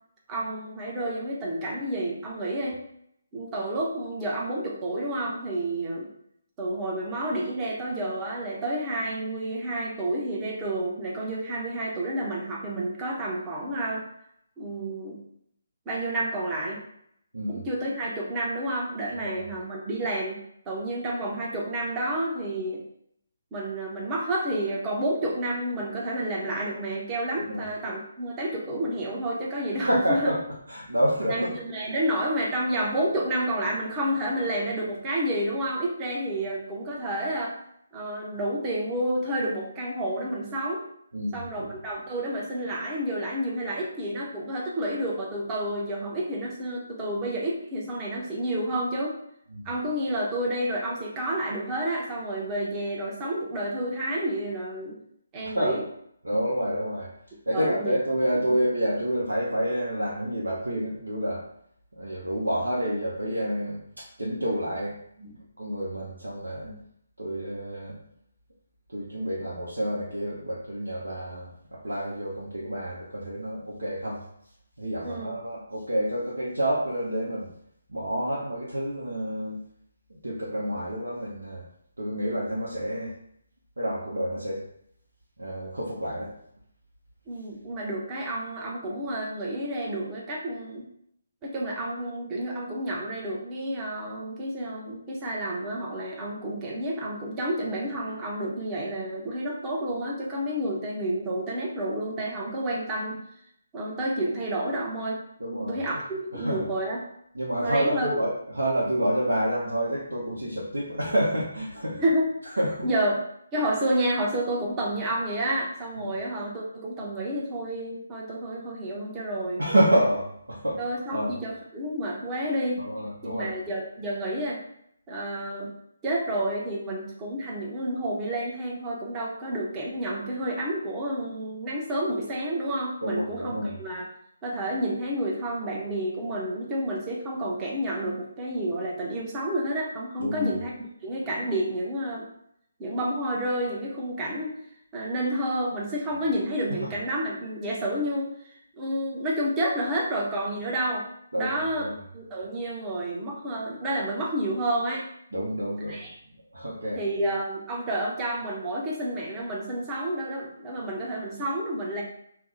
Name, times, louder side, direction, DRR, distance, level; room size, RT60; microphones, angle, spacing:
voice 1, 0.3-2.8 3.3-6.1 6.6-14.1 14.6-15.2 15.9-16.8 17.5-20.4 20.7-22.8 23.5-30.3 31.3-37.5 37.9-40.8 41.3-49.2 49.6-55.0 55.3-55.8 57.5-58.0 65.2-65.3 66.6-66.8 75.0-75.3 87.3-90.8 91.4-103.2 103.7-105.2 105.6-107.0 107.6-108.1 111.9-112.3 112.8-113.2 113.5-119.7 120.8-122.8 123.2-124.6 125.1-125.7 126.0-133.5 133.8-134.1 134.4-140.7 141.0-142.3 142.8-144.5 144.9-148.3 148.8-151.0 151.3-151.8 152.1-155.0 155.9-156.1 156.9-162.0, right 1 dB, 20° right, -3 dB, 0.7 m, -30 dB
voice 2, 29.8-30.4 30.7-31.5 41.1-41.7 49.5-49.7 55.4-55.8 56.2-57.1 57.5-61.5 61.9-65.0 65.6-66.7 67.2-68.0 68.9-74.2 74.8-77.5 77.9-79.6 80.1-81.6 82.0-83.2 83.8-84.7 85.4-86.3 105.4-105.8 106.3-106.7 107.3-112.0 112.6-112.9 115.9-116.1 119.6-120.8 121.1-121.3 122.8-123.6 133.0-133.8 140.2-140.5 146.8-146.9 151.3-151.9 155.3-156.0 156.5-157.0, right 1 dB, 80° right, -5 dB, 0.7 m, -28 dB
2.7 x 2.0 x 3.8 m, 0.70 s
figure-of-eight pair, 150°, 0 cm